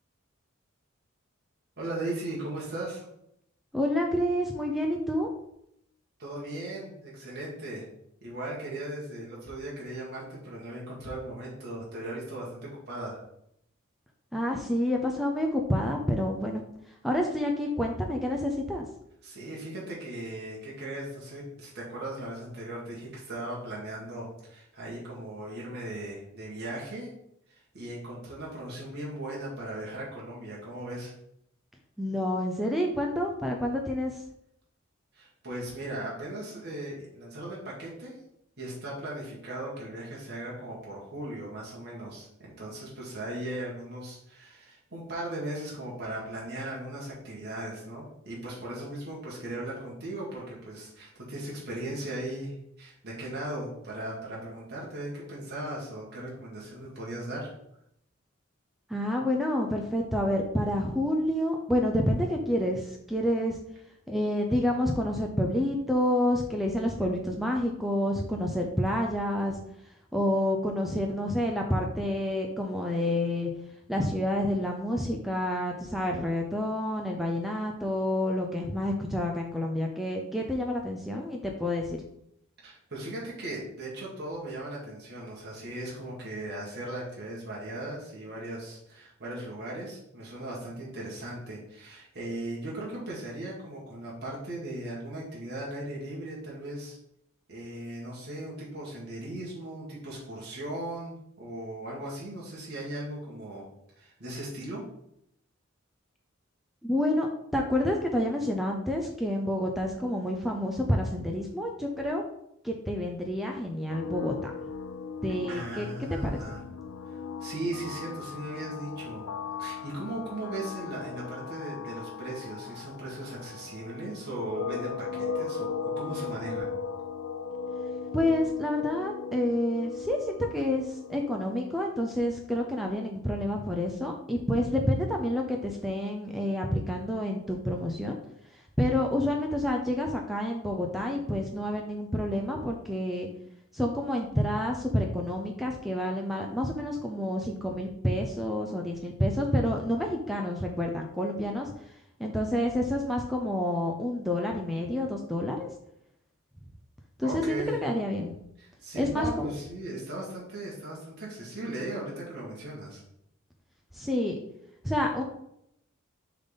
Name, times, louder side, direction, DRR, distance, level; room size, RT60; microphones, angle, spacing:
voice 1, 1.8-3.1 6.2-7.9 8.2-13.2 19.2-27.1 27.5-31.1 35.1-38.2 38.6-57.5 82.6-97.0 97.5-103.7 104.0-104.8 115.5-116.6 117.1-119.2 119.6-126.7 157.2-157.8 158.6-163.0, right 1 dB, 55° right, -5 dB, 1.8 m, -38 dB
voice 2, 3.7-5.3 14.3-16.6 17.0-18.9 32.0-34.2 58.9-63.6 64.1-69.6 70.1-73.5 73.9-82.0 106.8-107.3 107.5-112.2 112.6-114.5 115.2-115.9 116.2-116.4 128.1-138.2 138.5-143.3 143.7-151.7 152.2-155.7 157.2-158.3 158.9-159.4 163.9-164.3 164.8-165.2, left 1 dB, ahead, 0 dB, 0.6 m, -28 dB
sound 1, 113.9-131.5, left 5 dB, 65° left, 0.4 m, -37 dB
6.7 x 3.8 x 4.1 m, 0.75 s
head